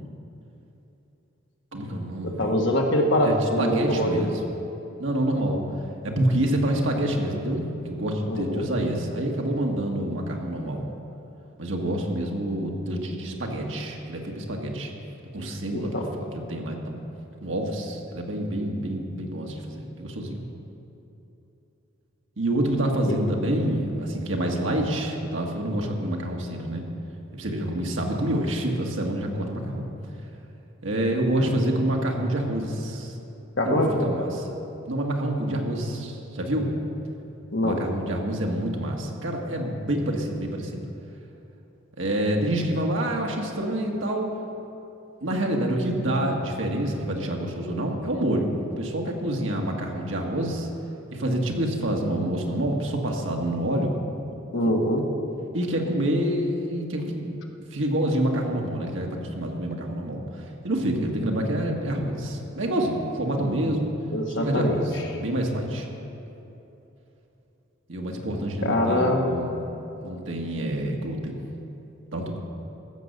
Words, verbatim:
Eu estava usando aquele parado. É de espaguete mesmo. Não, não, normal. É porque esse é para espaguete mesmo, entendeu? Que eu gosto de, de usar esse. Aí acabou mandando o macarrão normal. Mas eu gosto mesmo de, de, de espaguete. Ele é feito de espaguete. Com cebola tá, que eu tenho lá, então. Com ovos. Ele é bem, bem, bem, bem bom de fazer. Bem gostosinho. E outro que eu estava fazendo também, assim, que é mais light, eu estava falando, eu gosto de comer macarrão cedo, né? Você já comi sábado e comi hoje, então semana já conta macarrão. É, eu gosto de fazer com macarrão de arroz. Macarrão fica massa. Não, macarrão de arroz, já viu? Não. Macarrão de arroz é muito massa. Cara, é bem parecido, bem parecido. É, tem gente que fala, ah, eu acho estranho e tal. Na realidade, o que dá diferença, que vai deixar gostoso ou não, é o molho. O pessoal quer cozinhar macarrão de arroz e fazer tipo que eles fazem no almoço normal, só passado no óleo, uhum. e quer comer, e quer que fique igualzinho o macarrão normal, né? Que já está acostumado a comer macarrão normal. E não fica, tem que lembrar que é, é arroz. É igualzinho, formato mesmo, só que é de arroz, bem mais light. E o mais importante, Cara... não tem, não tem é, glúten. Tanto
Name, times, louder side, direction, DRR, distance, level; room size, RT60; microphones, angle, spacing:
voice 1, 1.7-2.5 3.2-4.4 5.0-5.6 6.0-10.9 11.6-14.9 15.3-15.9 16.2-17.0 17.4-20.4 22.4-26.9 27.3-29.9 30.8-33.1 33.6-34.5 34.9-36.7 37.6-40.9 42.0-44.3 45.2-50.7 51.1-54.0 55.5-57.4 57.7-60.2 60.6-63.9 64.3-65.9 67.9-69.6 70.0-71.4 72.1-72.4, right 1 dB, 70° right, 1 dB, 1.7 m, -27 dB
voice 2, 2.2-4.3 8.2-8.7 15.7-16.0 23.1-23.2 33.6-34.1 37.5-37.8 54.5-55.0 64.1-64.8 68.6-69.3, left 1 dB, 65° left, 1 dB, 1.5 m, -23 dB
15.5 x 7.0 x 6.7 m, 2.9 s
head